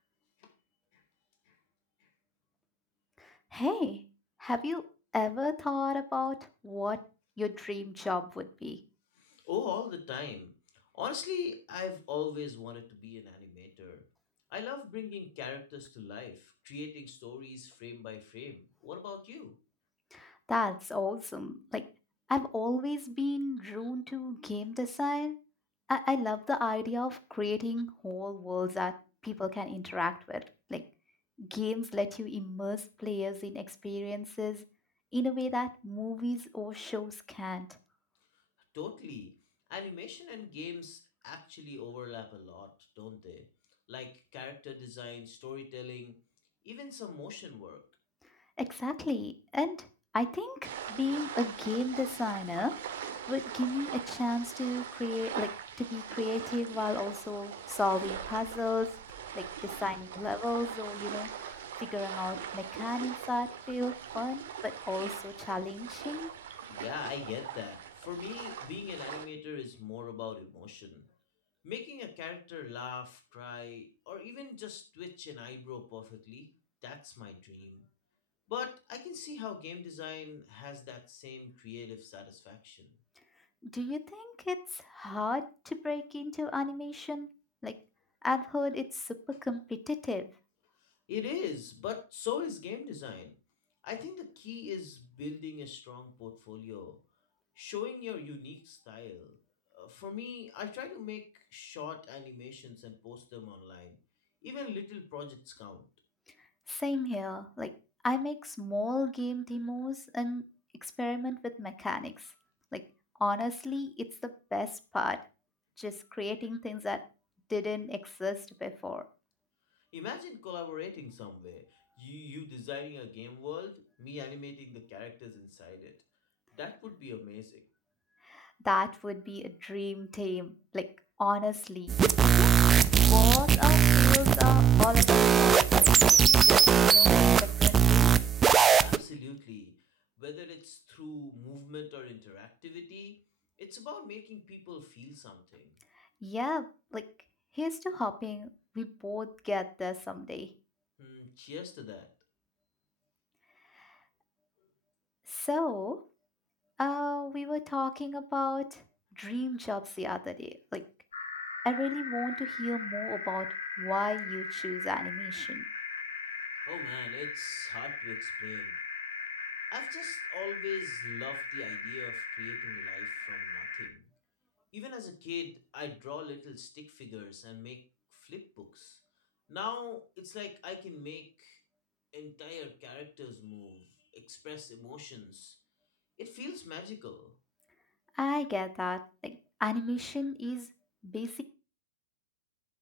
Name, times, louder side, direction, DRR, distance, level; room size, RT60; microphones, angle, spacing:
voice 1, 3.2-4.0 4.4-4.8 5.1-6.3 6.6-7.0 7.4-8.8 20.1-21.9 22.3-25.3 25.9-28.9 29.2-30.4 30.7-30.8 31.4-34.6 35.1-37.7 48.6-49.9 50.1-55.5 55.8-58.9 59.3-66.3 83.6-87.3 87.6-87.7 88.2-89.2 89.4-89.6 89.9-90.3 106.7-107.7 108.0-110.4 110.8-112.3 112.7-112.8 113.2-115.2 115.8-117.0 117.5-119.0 128.2-130.8 131.2-132.0 132.2-136.0 136.4-138.3 146.2-146.6 146.9-147.0 147.5-148.5 148.7-150.5 153.7-153.9 155.3-156.0 156.8-158.8 159.1-160.8 161.6-163.5 163.8-165.6 188.1-190.7 191.0-191.4, left 2 dB, 10° left, 9 dB, 1.7 m, -34 dB
voice 2, 9.1-10.5 10.9-14.0 14.5-19.5 38.7-39.3 39.7-42.7 43.0-43.4 43.9-46.1 46.6-47.8 66.7-71.0 71.6-76.5 76.8-77.8 78.5-82.9 90.8-93.3 93.8-97.0 97.6-99.4 99.7-101.2 101.5-103.9 104.4-105.8 119.9-125.9 126.5-127.6 138.8-139.7 140.2-143.1 143.6-145.7 151.0-152.1 166.7-168.7 169.7-174.0 174.7-177.8 178.1-179.0 179.5-181.6 182.1-185.5 186.2-187.3, left 7 dB, 50° left, 5 dB, 4.0 m, -42 dB
sound 1, 50.6-69.3, right 8 dB, 65° right, 1.9 m, -41 dB
sound 2, 131.9-139.0, right 7 dB, 20° right, 0.8 m, -21 dB
sound 3, 161.1-173.9, left 5 dB, 75° left, 3.6 m, -38 dB
10.5 x 7.4 x 5.8 m, 0.31 s
hypercardioid pair, 105°, 0 cm